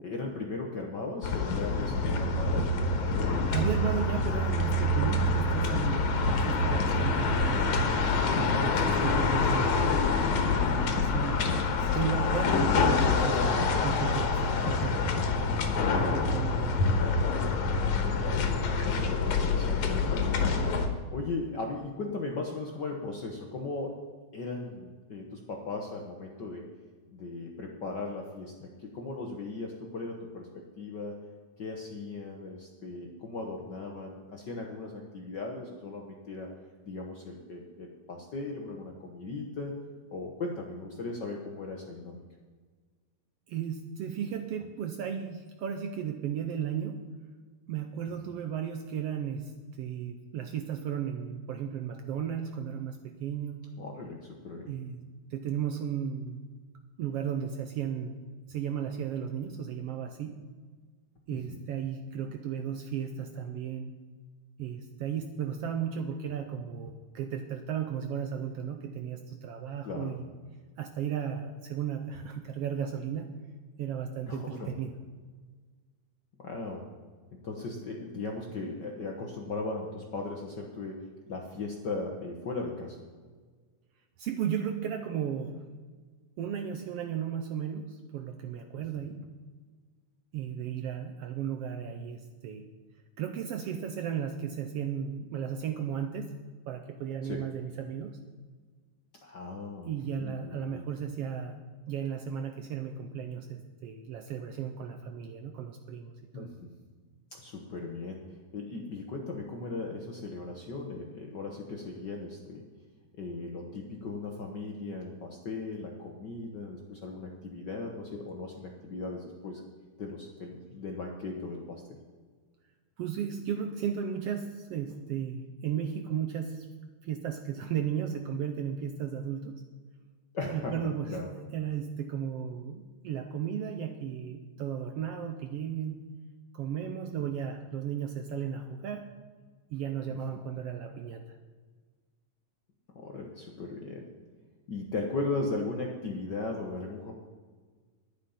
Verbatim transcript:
¿Era el primero que armabas o ya habías armado? Había armado ya, pero era este Oye, a mí- y cuéntame más o menos cómo era el proceso, cómo eran eh, tus papás al momento de, de preparar la fiesta, que cómo los veías tú, cuál era tu perspectiva, qué hacían, este, cómo adornaban, hacían algunas actividades o solamente era, digamos, el, el- el pastel o alguna comidita, o cuéntame, me gustaría saber cómo era esa dinámica. Este, fíjate, pues hay ahora sí que dependía del año. Me acuerdo, tuve varios que eran, este, las fiestas fueron en, por ejemplo, en McDonald's cuando era más pequeño. Órale, súper bien. Este, tenemos un lugar donde se hacían, se llama la Ciudad de los Niños, o se llamaba así. Ujú. Este, ahí creo que tuve dos fiestas también. Este, ahí me gustaba mucho porque era como que te trataban como si fueras adulto, ¿no? Que tenías tu trabajo y Claro. hasta ir a, según a a cargar gasolina, era bastante Órale. entretenido. Wow. Entonces, eh, digamos que eh, eh, acostumbraban a tus padres a hacerte la fiesta eh, fuera de casa. Sí, pues yo creo que era como un año sí, un año no, más o menos, por lo que me acuerdo ahí, y de ir a algún lugar ahí, este, creo que esas fiestas eran las que se hacían, me las hacían como antes, para que pudieran ir más de Sí. mis amigos, Ah, y ok. ya la a la mejor se hacía ya en la semana que sí era mi cumpleaños, este, la celebración con la familia, ¿no? Con los primos y todo. Ujú. Súper bien. Y, y- y cuéntame cómo era esa celebración. Eh, eh, ahora sí que seguían este, eh, lo típico de una familia, el pastel, la comida, después alguna actividad, no sé, o no hacen actividades después de los, del, del banquete o del pastel. Pues es yo creo que siento en muchas, este, en México muchas fiestas que son de niños se convierten en fiestas de adultos. Me acuerdo, pues, Claro. era, este, como la comida, ya que todo adornado, que lleguen, comemos, luego ya los niños se salen a jugar y ya nos llamaban cuando era la piñata. Órale, súper bien. ¿Y te acuerdas de alguna actividad o de algún juego?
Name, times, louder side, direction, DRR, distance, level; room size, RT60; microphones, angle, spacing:
voice 1, 0.0-2.9 14.6-14.9 15.1-15.4 16.0-16.3 18.2-18.7 19.0-24.0 24.3-26.7 27.1-31.2 31.6-36.5 36.8-39.8 40.1-42.2 53.7-54.7 61.3-61.6 69.8-70.1 74.2-74.8 76.4-76.9 77.4-83.0 88.9-89.0 97.2-97.4 99.2-100.8 106.3-106.7 107.3-112.6 113.2-119.6 120.0-121.8 130.3-130.8 131.1-131.3 140.1-140.2 142.9-144.1 144.7-147.1, left 3 dB, 55° left, 1 dB, 1.2 m, -38 dB
sound 1, 1.2-20.9, left 3 dB, 80° left, 2.6 m, -26 dB
voice 2, 3.5-7.7 8.3-10.2 10.7-11.4 11.9-15.2 15.9-17.3 43.5-47.1 47.7-53.7 54.7-55.0 55.3-56.4 57.0-58.2 58.5-60.4 61.3-63.9 64.6-70.2 70.8-73.4 73.8-74.9 84.2-85.6 86.4-89.3 90.3-92.7 93.2-96.3 96.7-98.2 99.8-106.5 123.0-126.7 127.0-129.6 130.4-131.2 131.5-136.1 136.5-139.1 139.7-141.4, right 8 dB, 75° right, 7 dB, 1.5 m, -35 dB
11.5 x 10.0 x 5.6 m, 1.5 s
omnidirectional pair, 3.3 m